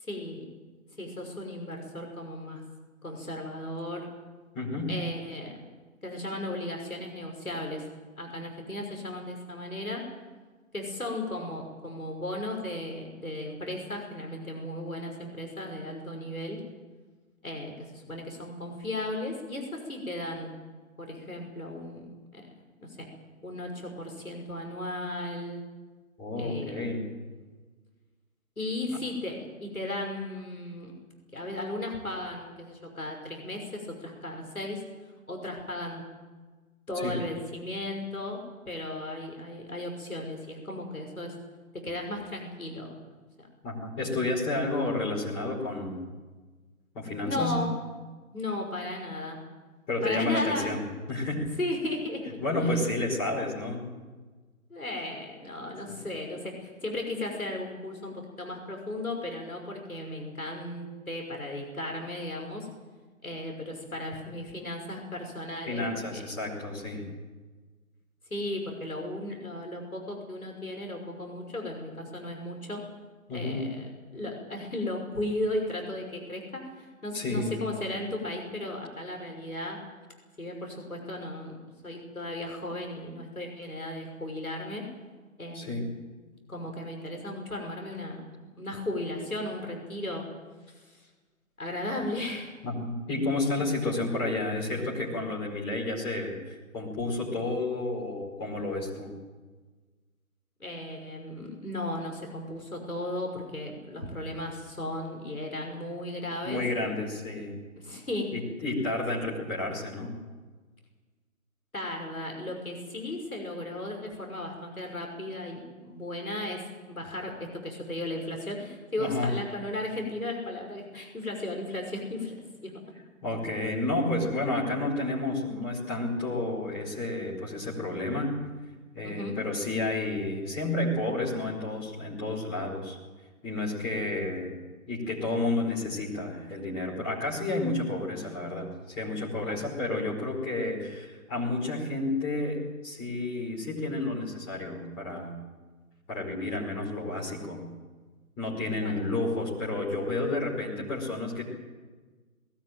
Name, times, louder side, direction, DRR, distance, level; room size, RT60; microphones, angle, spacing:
voice 1, 0.0-0.4 1.0-2.6 3.0-4.0 4.9-5.6 6.0-7.8 8.2-10.1 10.7-16.6 17.4-20.5 21.0-22.1 22.3-22.4 22.8-23.1 23.4-25.6 26.3-26.8 28.6-30.9 31.3-34.8 35.3-36.0 36.9-41.4 41.7-42.9 47.2-47.7 48.3-49.4 50.0-50.7 51.6-52.9 54.7-62.7 63.2-65.8 66.1-66.3 68.3-72.8 73.3-79.8 80.4-81.6 81.8-84.9 85.4-85.8 86.5-88.2 88.6-90.3 90.7-91.0 91.6-92.5 100.6-106.6 107.7-108.3 111.7-122.3 122.6-122.7 129.0-129.4 139.4-139.6 148.8-149.0, left 1 dB, 80° left, 2 dB, 6.0 m, -35 dB
voice 2, 4.5-4.9 26.2-27.0 36.9-37.2 43.6-46.0 46.9-47.6 49.9-50.8 51.1-51.5 52.4-53.9 55.9-56.0 65.7-67.0 73.3-73.6 77.1-77.6 85.5-85.9 92.6-99.1 106.4-107.5 108.3-110.1 119.0-119.3 123.2-128.3 128.9-133.0 133.4-134.5 134.9-145.3 146.1-147.6 148.4-151.4, left 2 dB, 15° left, -5 dB, 4.7 m, -31 dB
20.5 x 17.5 x 9.2 m, 1.3 s
figure-of-eight pair, 145°, 42 cm